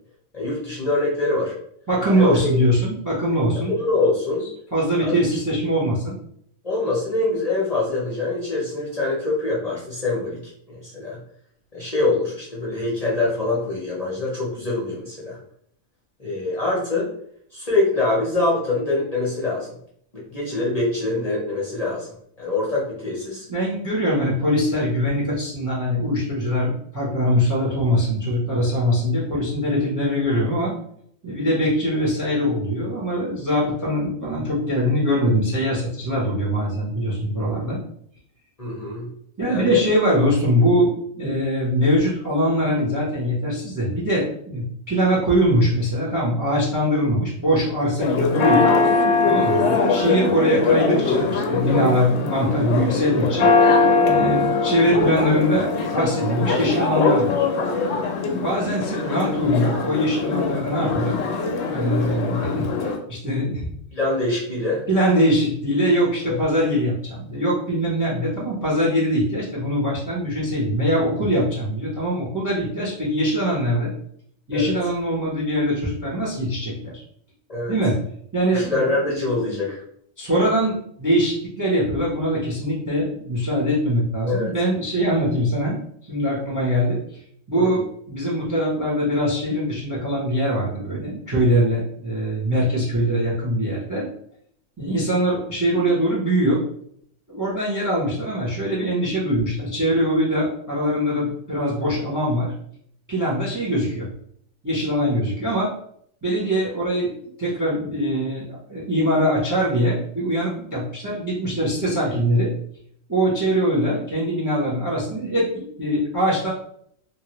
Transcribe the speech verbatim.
Yani yurt dışında örnekleri var. Bakımlı yani, olsun diyorsun. Bakımlı olsun. Bakımlı olsun. Fazla bir tesisleşme olmasın. Olmasın. En güzel, en fazla yapacağın içerisinde bir tane köprü yaparsın. Sembolik mesela. Şey olur işte böyle heykeller falan koyuyor yabancılar. Çok güzel oluyor mesela. E, artı sürekli abi zabıtanın denetlemesi lazım. Geceleri bekçilerin denetlemesi lazım. Yani ortak bir tesis. Ben görüyorum hani polisler güvenlik açısından hani uyuşturucular parklara musallat olmasın, çocuklara sağmasın diye polisin denetimlerini görüyorum ama bir de bekçi vesaire oluyor ama zabıtanın falan çok geldiğini görmedim. Seyyar satıcılar da oluyor bazen biliyorsun buralarda. Hı hı. Yani, yani bir de şey var dostum bu e, mevcut alanlar hani zaten yetersiz de bir de plana koyulmuş mesela tamam ağaçlandırılmamış boş arsa ile koyulmuş. Şehir oraya kaydıkça işte binalar mantarı yükseldikçe e, çevre planlarında bahsedilmiş yeşil alanlar var. Bazen rant oluyor o yeşil alanları ne yapıyor? E, işte plan değişikliğiyle. Plan değişikliğiyle yok işte pazar yeri yapacağım diyor. Yok bilmem nerede tamam pazar yeri de ihtiyaç da bunu baştan düşünseydim. Veya okul yapacağım diyor. Tamam okulda bir ihtiyaç peki yeşil alan nerede? Yeşil evet. Alanın olmadığı bir yerde çocuklar nasıl yetişecekler? Evet. Değil mi? Yani kuşlar nerede cıvıldayacak? Sonradan değişiklikler yapıyorlar. Buna da kesinlikle müsaade etmemek lazım. Evet. Ben şeyi anlatayım sana. Şimdi aklıma geldi. Bu bizim bu taraflarda biraz şehrin dışında kalan bir yer vardı böyle. Köylerle, e, merkez köylere yakın bir yerde. İnsanlar şehir oraya doğru büyüyor. Oradan yer almışlar ama şöyle bir endişe duymuşlar. Çevre yoluyla aralarında da biraz boş alan var. Planda şey gözüküyor. Yeşil alan gözüküyor ama belediye orayı tekrar e, imara açar diye bir uyanıklık yapmışlar. Gitmişler site sakinleri. O çevre yoluyla kendi binaların arasında hep e, ağaçlar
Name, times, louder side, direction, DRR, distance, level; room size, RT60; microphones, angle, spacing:
voice 1, 0.3-1.5 2.1-2.6 3.7-4.5 5.0-5.2 6.6-10.4 10.7-11.2 11.7-15.4 16.2-17.1 17.5-19.7 20.1-22.1 22.4-23.5 38.6-39.1 39.4-39.8 49.3-49.8 63.9-64.8 66.2-66.4 74.5-74.7 77.5-77.7 78.5-79.8 84.3-84.5 87.6-87.8, left 2 dB, 35° left, -6 dB, 0.8 m, -24 dB
voice 2, 1.9-3.7 4.7-6.2 23.5-30.7 31.2-37.8 39.4-48.7 49.2-49.6 49.9-53.5 54.0-57.5 58.0-61.2 61.7-63.7 64.9-73.9 74.5-77.0 77.7-77.9 78.3-79.4 80.2-85.8 86.0-87.0 87.5-94.1 94.8-96.6 97.3-102.5 103.1-104.1 104.6-105.7 106.2-107.1 107.4-112.5 113.1-116.5, equal, 15° right, -5 dB, 0.7 m, -22 dB
Church bell, 48.0-63.0, left 4 dB, 65° left, 0.8 m, -21 dB
2.9 x 2.5 x 2.9 m, 0.67 s
omnidirectional pair, 1.4 m